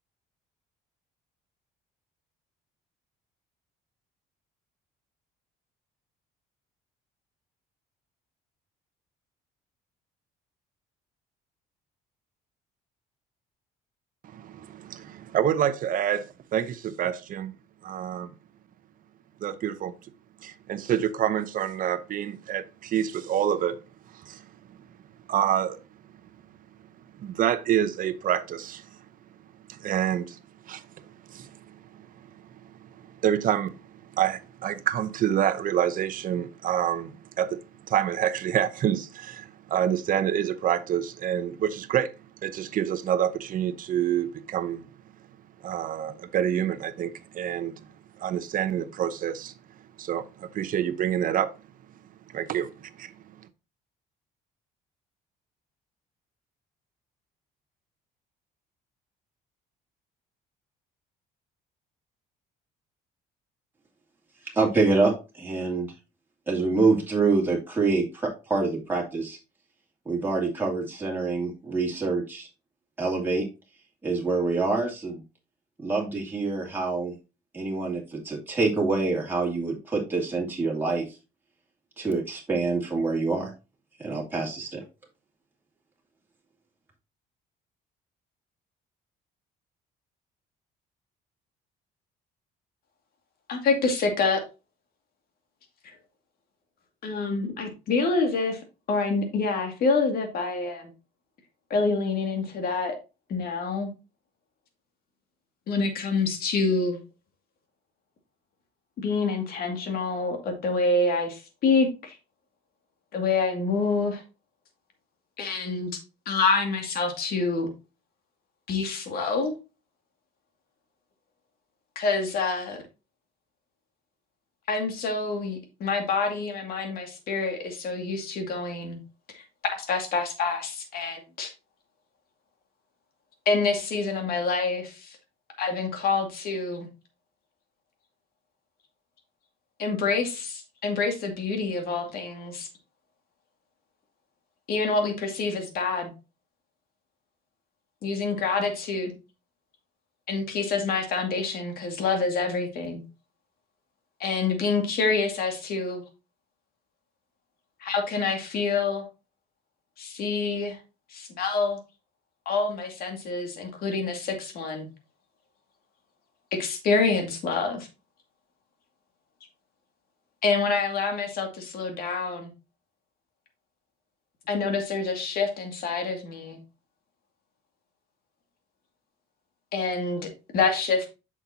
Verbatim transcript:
I would like to add, thank you, Sebastian. Um, that's beautiful. And said your comments on uh, being at peace with all of it. Uh, that is a practice. And every time I, I come to that realization, um, at the time it actually happens, I understand it is a practice, and which is great. It just gives us another opportunity to become uh, a better human, I think, and understanding the process. So I appreciate you bringing that up. Thank you. I'll pick it up. And as we move through the create part of the practice, we've already covered centering, research, elevate is where we are. So love to hear how anyone, if it's a takeaway or how you would put this into your life to expand from where you are. And I'll pass this down. I'll pick the Sikha. Um, I feel as if, or I, yeah, I feel as if I am really leaning into that now when it comes to being intentional with the way I speak, the way I move, and allowing myself to be slow. Because uh, I'm so, my body, my mind, my spirit is so used to going fast, fast, fast, fast. And in this season of my life, I've been called to embrace, embrace the beauty of all things, even what we perceive as bad. Using gratitude and peace as my foundation, because love is everything. And being curious as to how can I feel, see, smell, all of my senses, including the sixth one, experience love. And when I allow myself to slow down, I notice there's a shift inside of me. And that shift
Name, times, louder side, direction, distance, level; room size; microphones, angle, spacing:
voice 1, 14.3-17.5 17.8-18.3 19.4-19.9 20.4-23.8 24.1-24.4 25.3-25.8 27.2-28.9 29.7-30.4 30.7-30.8 31.3-31.8 32.6-37.6 37.9-42.1 42.4-44.8 45.6-47.8 48.2-49.5 50.0-51.5 52.3-53.1 53.4-53.5, right 10 dB, 55° right, 0.8 m, -27 dB
voice 2, 64.5-65.9 66.5-69.4 70.0-72.5 73.0-73.4 74.0-75.2 75.8-77.1 77.5-81.0 82.0-83.5 84.0-84.8, right 3 dB, 10° right, 2.6 m, -26 dB
voice 3, 93.5-94.4 97.0-98.6 98.9-100.9 101.7-103.0 103.3-103.9 105.7-107.0 109.0-112.2 113.1-114.2 115.4-116.0 116.3-117.7 118.7-119.5 122.0-122.8 124.7-129.0 129.3-131.5 133.5-135.2 135.6-136.9 139.8-142.7 144.7-146.1 148.0-149.1 150.3-153.0 154.2-156.0 157.8-159.0 160.0-160.8 161.1-161.8 162.5-164.9 166.5-167.9 170.4-172.5 174.5-176.6 179.7-181.1, left 4 dB, 65° left, 2.3 m, -27 dB
7.9 x 6.1 x 2.8 m
cardioid pair, 110°, 17 cm